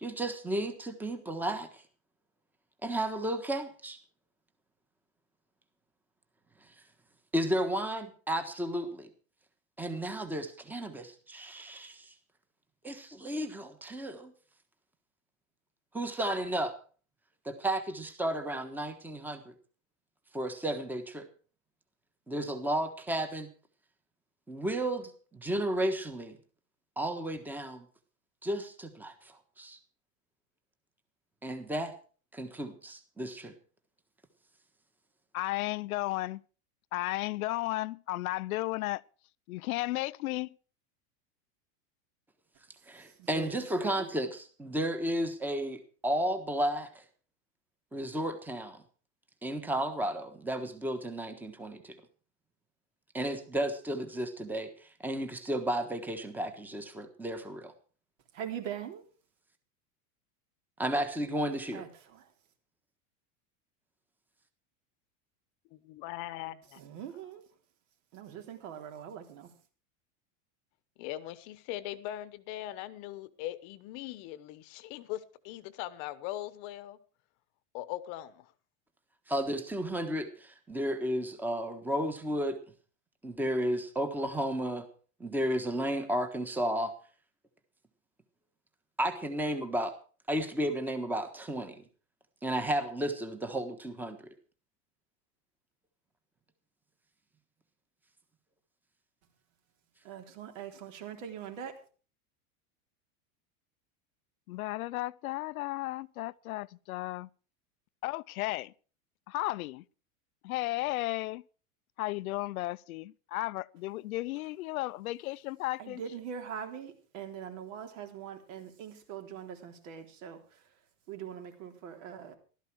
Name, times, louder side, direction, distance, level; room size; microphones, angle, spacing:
voice 1, 0.0-1.8 2.8-4.0 7.3-9.1 9.8-12.1 12.8-14.3 15.9-16.8 17.4-19.5 20.3-21.3 22.3-23.5 24.5-26.4 27.0-27.9 28.4-29.8 31.4-31.9 32.3-33.5 42.9-47.0 47.9-48.8 49.4-52.0 53.1-57.7 60.8-61.9 79.3-82.6 83.2-84.9 85.2-86.9 89.0-89.9 90.3-91.8 92.4-94.3, right 1 dB, 5° right, 1.3 m, -33 dB
voice 2, 35.3-36.4 36.9-39.0 39.5-40.6 104.5-107.3 108.0-108.7 109.3-109.8 110.4-111.4 112.0-116.2, left 18 dB, 90° left, 0.7 m, -34 dB
voice 3, 43.2-44.1 58.3-59.0 61.7-62.3 66.8-67.4 68.1-69.5 100.0-101.7 115.8-120.4 121.1-122.4, right 8 dB, 65° right, 3.6 m, -42 dB
voice 4, 65.7-66.6 71.0-77.0 77.7-78.5, left 14 dB, 40° left, 1.1 m, -40 dB
15.0 x 13.0 x 4.7 m
supercardioid pair, 165°, 41 cm